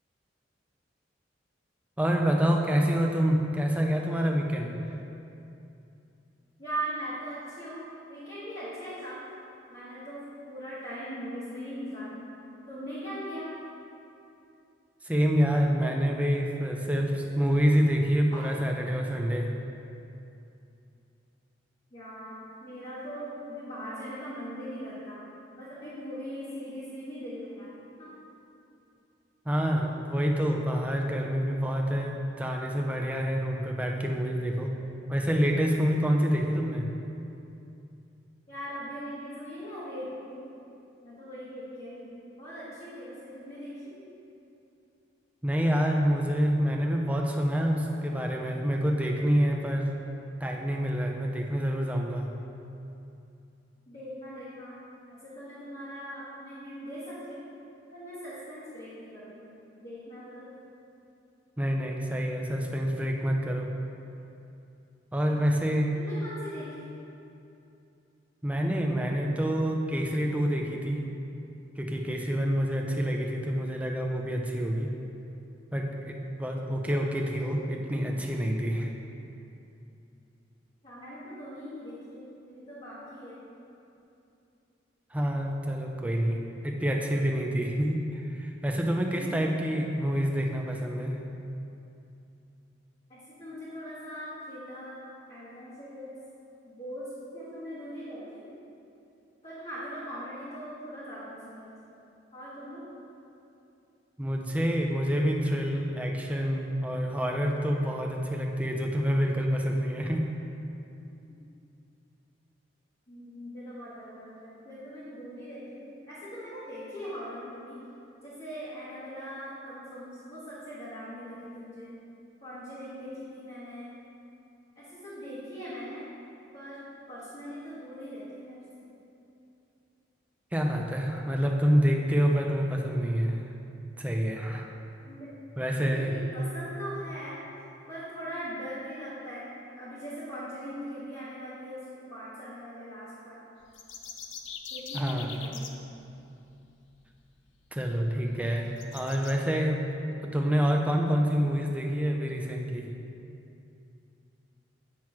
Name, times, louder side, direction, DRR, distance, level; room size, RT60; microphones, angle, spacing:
voice 1, 2.0-4.8 15.0-19.5 29.5-34.7 35.1-36.9 45.4-50.0 50.4-52.3 61.6-63.7 65.1-66.0 68.4-71.1 71.8-75.0 75.7-78.9 85.1-91.3 104.2-110.3 130.5-133.4 134.0-134.7 135.6-136.2 144.9-145.4 147.7-149.8 150.2-152.9, equal, 10° right, 1 dB, 0.5 m, -27 dB
voice 2, 6.6-7.8 8.1-9.2 9.7-10.2 10.5-12.2 12.7-13.5 18.3-18.4 21.9-25.2 25.6-27.7 28.0-28.1 38.5-40.4 41.0-44.0 53.9-54.7 55.1-57.4 57.9-59.5 59.8-60.5 65.9-66.9 76.8-77.8 80.8-83.4 89.1-89.4 93.1-95.0 95.3-96.1 96.6-97.0 97.3-98.4 99.4-101.7 102.3-102.8 113.1-117.7 118.2-121.9 122.4-123.9 124.8-126.1 126.5-126.8 127.1-128.6 135.0-135.3 135.8-137.4 137.9-139.5 139.8-141.8 142.1-143.4 144.7-145.8, equal, 35° left, -12 dB, 1.4 m, -40 dB
sound 1, 143.6-145.7 147.5-147.6 148.0-148.1 148.8-149.3, left 7 dB, 85° left, 0.5 m, -41 dB
7.6 x 3.0 x 5.7 m, 2.7 s
head